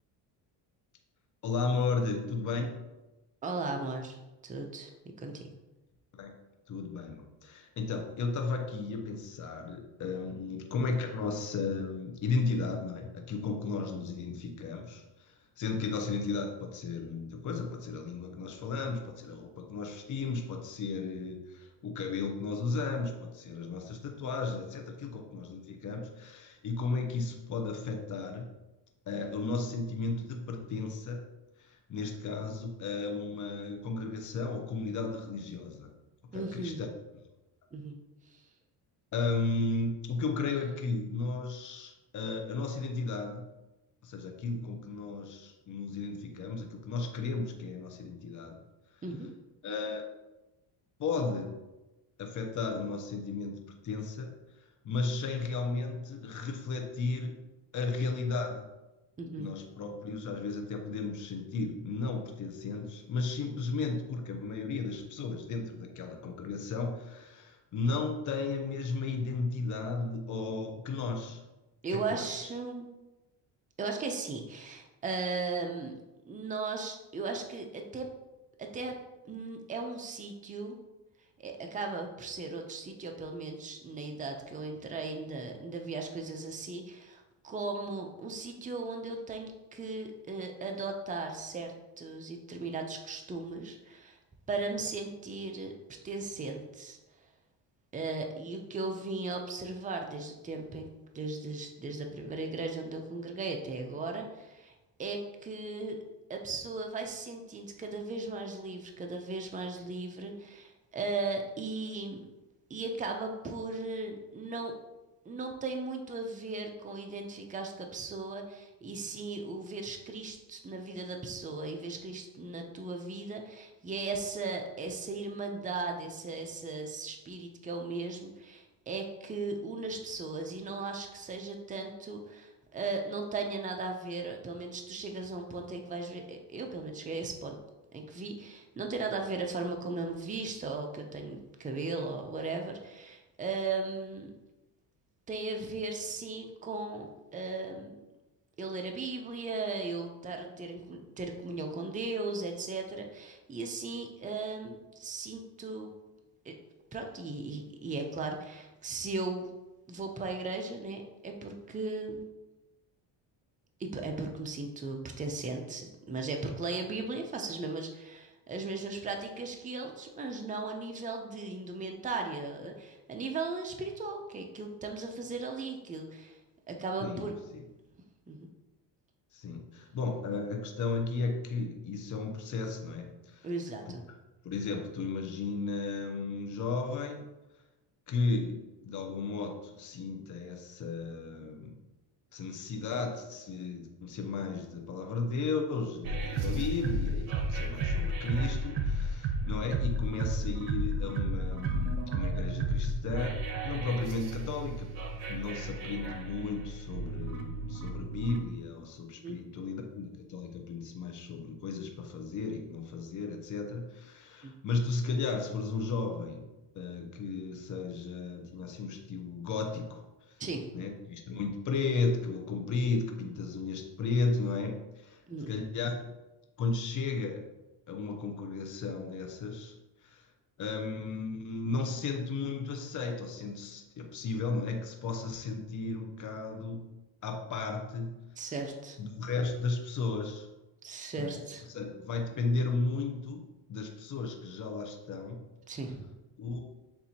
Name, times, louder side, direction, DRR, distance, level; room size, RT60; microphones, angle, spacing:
voice 1, 1.4-2.7 6.1-6.3 6.7-28.5 29.1-31.2 31.6-35.9 36.3-36.9 39.1-43.4 44.0-48.6 49.6-50.1 51.0-51.5 52.2-54.3 54.8-57.4 57.7-58.7 59.4-71.4 71.9-72.5 177.0-177.3 177.5-177.6 179.3-183.5 184.4-187.3 188.1-191.7 192.3-204.9 205.3-216.4 216.7-220.0 220.7-226.1 226.6-227.4 227.9-229.7 230.0-230.3 230.6-236.9 237.2-238.1 239.0-240.5 241.2-241.4 241.7-245.4 246.4-246.6, left 4 dB, 40° left, 4 dB, 0.8 m, -34 dB
voice 2, 3.4-5.5 36.3-36.8 37.7-38.0 38.3-38.4 49.0-49.3 59.2-59.5 71.8-72.9 73.8-75.9 76.2-78.1 78.6-78.9 79.3-80.8 81.4-94.2 94.5-95.7 96.0-97.0 97.9-100.9 101.1-106.0 106.3-112.2 112.7-114.7 115.3-137.6 137.9-144.3 145.3-147.9 148.6-155.9 156.4-156.5 156.9-159.5 159.9-162.2 163.8-176.4 176.7-177.3 178.3-178.5 183.4-184.0 209.2-209.4 214.4-214.5 220.4-220.7 225.3-225.6 238.4-239.0 240.8-241.7 245.7-246.1, right 3 dB, 15° right, 3 dB, 0.6 m, -37 dB
sound 1, 196.0-208.4, right 1 dB, 70° right, 0.8 m, -33 dB
6.7 x 2.7 x 2.9 m, 1.0 s
cardioid pair, 95°, 46 cm